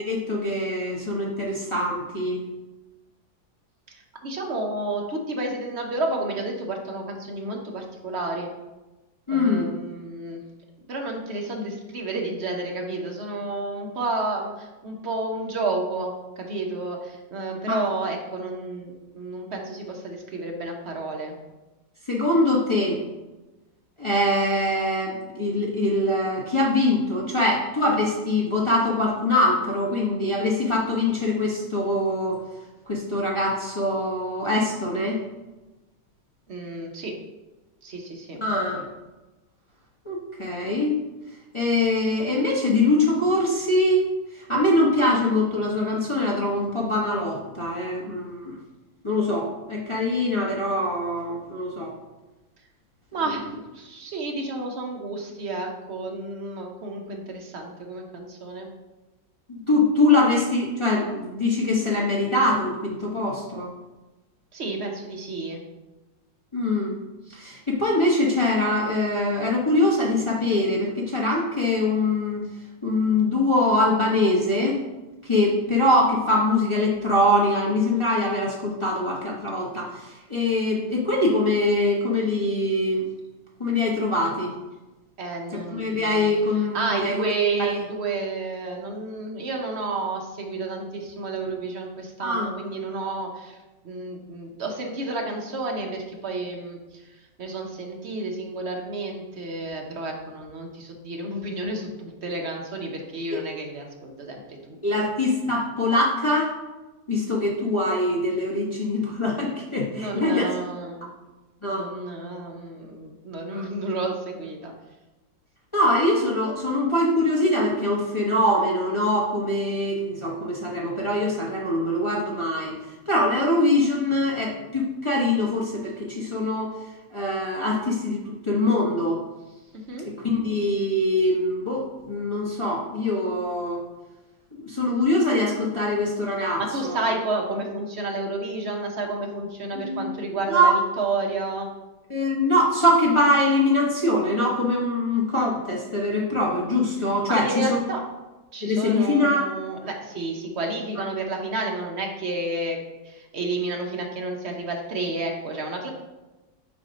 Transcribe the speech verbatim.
Hai detto che sono interessanti. Diciamo, tutti i paesi del nord Europa, come già detto, portano canzoni molto particolari. Mm. Ehm, però non te le so descrivere di genere, capito? Sono un po', un po' un gioco, capito? Eh, Ma però ecco, non, non penso si possa descrivere bene a parole. secondo te eh, il- il- chi ha vinto? Cioè, tu avresti votato qualcun altro, quindi avresti fatto vincere questo, questo ragazzo estone? Mm, sì, sì, sì, sì. Ah, ok. E, e invece di Lucio Corsi, a me non piace molto la sua canzone, la trovo un po' banalotta. eh. Mm, Non lo so, è carina, però non lo so. Ma sì, diciamo, sono gusti, ecco. Mm, comunque interessante come canzone. Tu, tu l'avresti, cioè, dici che se l'è meritato il quinto posto? Sì, penso di sì. Mm. E poi invece c'era, eh, ero curiosa di sapere perché c'era anche un, un duo albanese che però che fa musica elettronica, mi sembra di aver ascoltato qualche altra volta. E, e quindi come, come li, come li hai trovati? Eh, Cioè come li non- hai, con- Ah, li i hai due, i considerati? due... non- Io non ho seguito tantissimo l'Eurovision quest'anno, Ah, quindi non ho... mm, mm, ho sentito la canzone perché poi mm, me ne sono sentite singolarmente, però ecco, non, non ti so dire un'opinione su tutte le canzoni perché io non è che le ascolto sempre tutte. l'artista polacca, visto che tu hai delle origini polacche, Non, lei le eh, ascolta? non, No. ehm, no, non, non l'ho seguita. No, io sono, sono un po' incuriosita perché è un fenomeno, no? Come, che ne so, come Sanremo, però io Sanremo non me lo guardo mai. Però l'Eurovision è più carino forse perché ci sono eh, artisti di tutto il mondo Mhm. e quindi, boh, non so, io sono curiosa di ascoltare questo Ma tu sai ragazzo. co- come funziona l'Eurovision? Sai come funziona per quanto riguarda No, la vittoria? eh, no, so che va a eliminazione, no? Come un contest vero e proprio, giusto? Ma Cioè in ci sono realtà ci delle semifinali. sono... Beh, sì, si qualificano per la finale, ma non è che eliminano fino a che non si arriva al tre, ecco, c'è una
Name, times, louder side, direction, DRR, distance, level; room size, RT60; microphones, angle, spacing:
voice 1, 0.0-2.4 9.3-9.7 17.7-17.8 22.1-23.0 24.0-32.4 32.9-35.2 38.4-38.8 40.0-41.0 41.5-44.0 44.3-48.6 49.0-51.9 59.5-63.7 66.5-67.0 67.3-72.5 72.8-74.8 75.2-83.0 83.6-84.5 85.7-87.3 87.6-87.7 92.2-92.5 103.3-103.4 104.8-106.5 107.1-110.5 111.6-111.9 113.5-113.6 115.7-122.8 123.1-126.7 127.1-129.2 130.0-133.8 134.6-137.0 139.7-140.1 140.5-140.7 142.1-147.8 148.6-149.5, left 1 dB, 35° left, -5 dB, 0.5 m, -23 dB
voice 2, 3.9-8.5 9.3-10.4 10.9-21.3 36.5-37.1 37.8-38.4 53.1-58.7 64.5-65.6 85.2-104.8 109.9-111.1 111.7-114.7 129.7-130.1 136.4-141.7 147.4-148.0 148.5-152.8 153.0-155.9, right 2 dB, 55° right, 1 dB, 0.8 m, -31 dB
7.1 x 2.6 x 5.1 m, 1.1 s
omnidirectional pair, 2.0 m